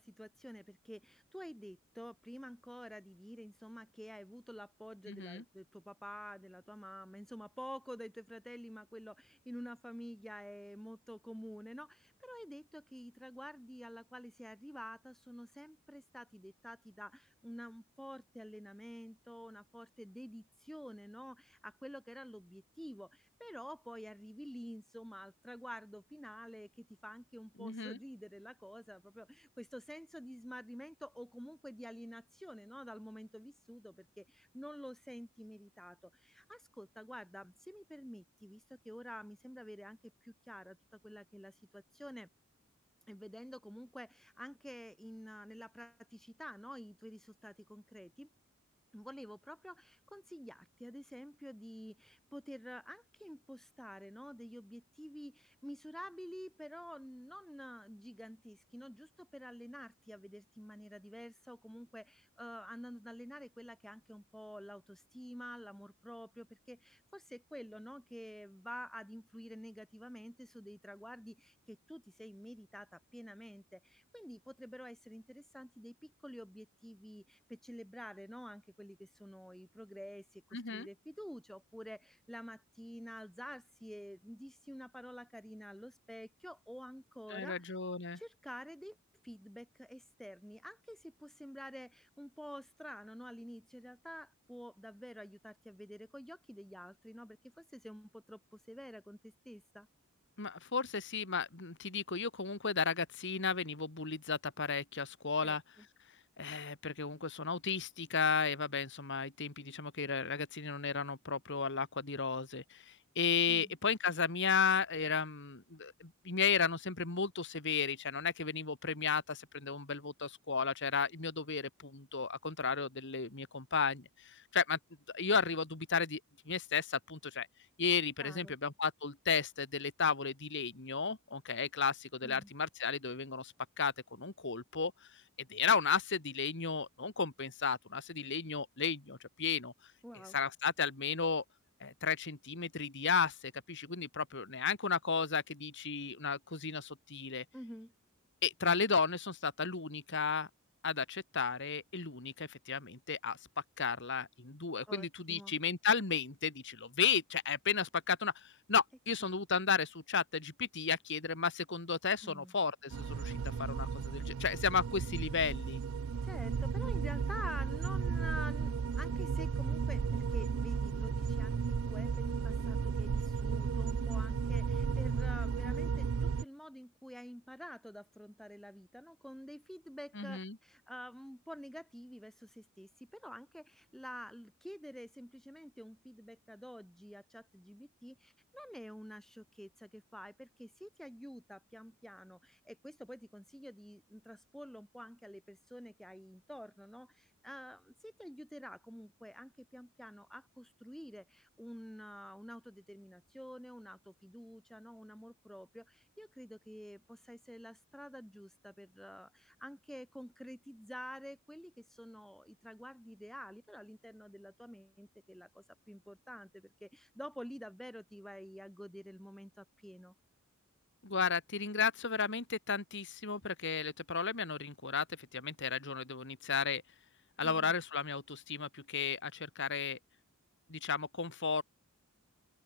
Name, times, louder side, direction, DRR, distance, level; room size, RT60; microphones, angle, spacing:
voice 1, 0.0-42.3 43.1-48.3 48.9-87.7 88.1-89.0 89.2-99.9 105.4-105.9 113.5-113.7 128.2-128.6 132.2-132.5 140.0-140.4 147.5-147.9 154.9-155.6 159.2-159.3 162.2-162.5 166.2-220.1, equal, ahead, 5.4 m, -49 dB
voice 2, 5.1-5.4 27.6-28.0 80.5-80.9 87.3-88.2 100.4-105.6 106.4-124.8 125.1-126.2 126.5-127.5 127.8-133.9 134.2-134.9 135.5-139.7 140.3-141.4 141.8-143.3 143.7-147.4 148.4-150.5 150.8-153.4 153.8-165.8 180.2-180.5 221.0-225.0 225.3-226.8 227.4-230.0 230.7-231.6, left 5 dB, 55° left, 2.2 m, -34 dB
sound 1, 162.9-176.4, right 6 dB, 70° right, 0.4 m, -34 dB
open air
head